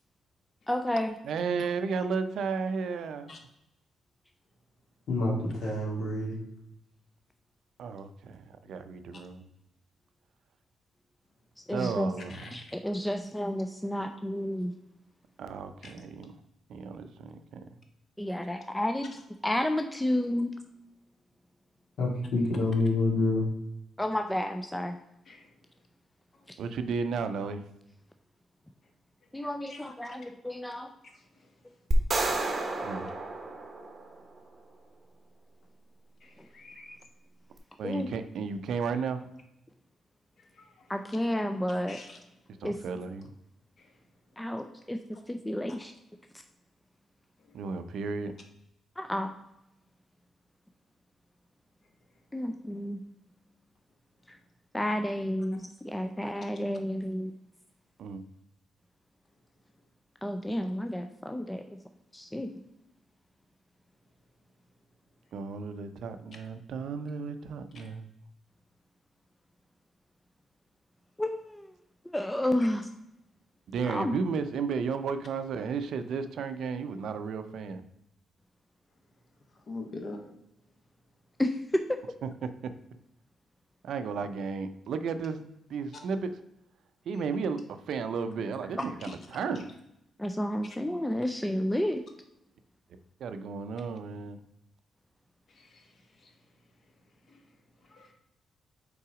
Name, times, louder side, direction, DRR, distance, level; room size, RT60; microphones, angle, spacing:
voice 1, 0.7-1.2 11.7-12.1 12.5-14.7 18.2-19.1 19.4-20.5 24.0-25.0 29.3-30.9 32.3-32.4 36.4-36.5 36.8-37.0 37.8-38.1 40.9-42.0 42.6-42.8 44.4-45.9 49.0-49.3 52.3-53.0 54.3-54.4 54.7-57.3 60.2-61.8 62.1-62.5 71.2-71.7 72.1-72.9 73.8-74.1 81.4-82.0 88.8-88.9 90.2-92.0, left 1 dB, 5° left, 6 dB, 0.3 m, -31 dB
voice 2, 1.2-3.4 7.8-9.4 11.7-12.6 15.4-16.3 16.7-17.6 26.6-27.6 32.8-33.1 37.8-39.2 42.6-43.3 47.5-48.3 58.0-58.2 65.3-68.1 73.7-77.8 82.4-82.5 83.8-85.4 85.7-86.4 87.1-89.7 93.2-94.4, right 5 dB, 65° right, 10 dB, 0.5 m, -33 dB
voice 3, 5.1-6.4 22.0-23.4, left 2 dB, 65° left, -2 dB, 2.2 m, -27 dB
sound 1, 31.9-34.3, right 2 dB, 30° right, 0.8 m, -31 dB
voice 4, 36.2-36.8 40.6-40.7 41.9-42.2 79.7-80.2 95.6-95.8 97.9-98.1, left 3 dB, 40° left, 4 dB, 1.0 m, -43 dB
5.7 x 3.9 x 4.8 m, 0.85 s
wide cardioid pair, 160°, 0 cm